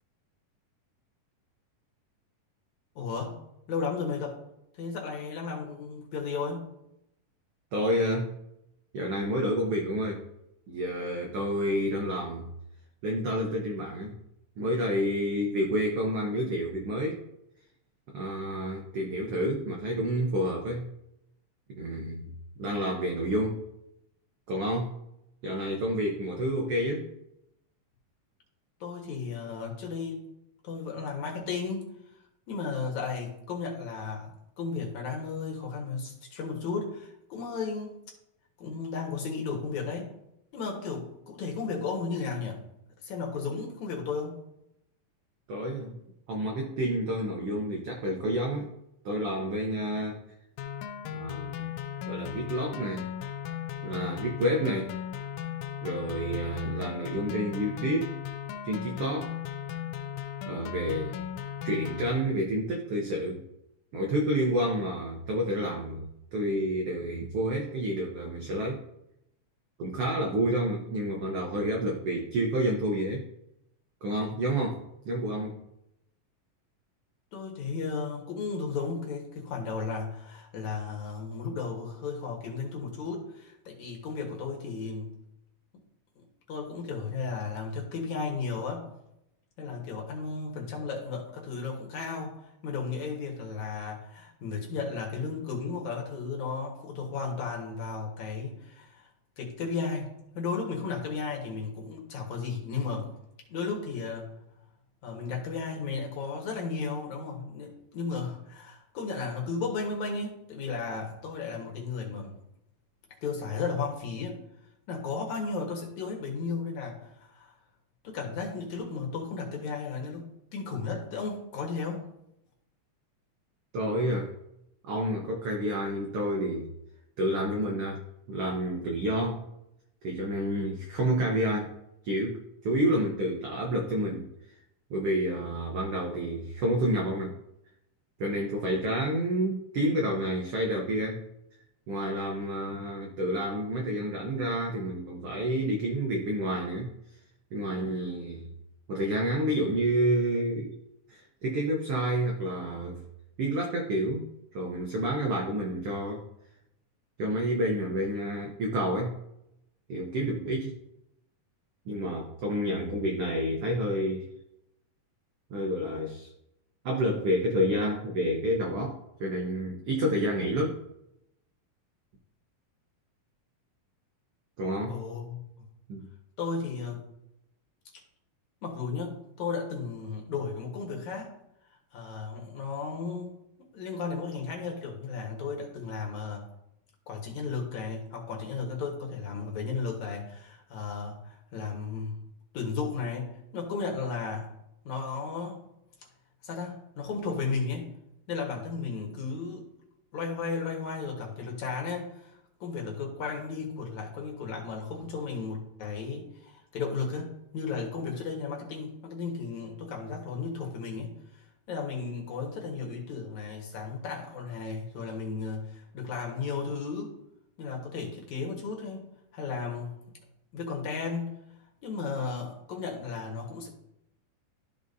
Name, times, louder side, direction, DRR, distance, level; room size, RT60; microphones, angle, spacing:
voice 1, 3.0-3.4 3.7-4.4 4.8-6.7 28.8-30.3 30.6-31.9 32.5-38.0 38.6-40.1 40.5-42.6 43.0-44.4 77.3-85.2 86.5-88.9 89.6-92.3 92.6-99.1 99.4-103.1 103.5-104.3 105.0-112.3 113.2-114.4 114.9-117.5 118.0-122.1 174.9-175.4 176.4-177.0 178.6-181.3 181.9-183.4 183.7-186.5 187.1-192.2 192.5-194.5 194.8-195.6 196.4-197.9 198.3-199.7 200.1-217.1 217.6-219.1 219.3-220.0 220.5-221.4 221.8-223.7, left 5 dB, 65° left, -1 dB, 2.6 m, -34 dB
voice 2, 7.7-8.3 8.9-10.2 10.7-12.5 13.0-14.1 14.6-17.2 18.1-20.9 21.7-22.3 22.6-23.6 24.5-24.9 25.4-27.1 45.5-45.9 46.3-48.7 49.0-50.2 51.1-51.7 52.0-53.1 53.8-54.9 55.8-58.2 58.6-59.3 60.5-61.2 61.6-63.4 63.9-68.8 69.8-73.2 74.0-74.8 75.0-75.6 123.7-124.3 124.8-126.7 127.2-128.0 128.3-129.4 130.0-131.7 132.0-134.3 134.9-137.4 138.2-141.2 141.9-146.9 147.5-148.5 148.9-150.7 151.1-153.0 153.4-154.2 154.5-156.2 157.2-159.2 159.9-160.8 161.9-164.3 165.5-166.3 166.8-170.8 174.6-175.0 175.9-176.1, equal, 80° right, 1 dB, 1.3 m, -29 dB
sound 1, 50.6-62.1, left 10 dB, 85° left, 1.6 m, -37 dB
13.0 x 5.2 x 2.7 m, 0.82 s
omnidirectional pair, 3.8 m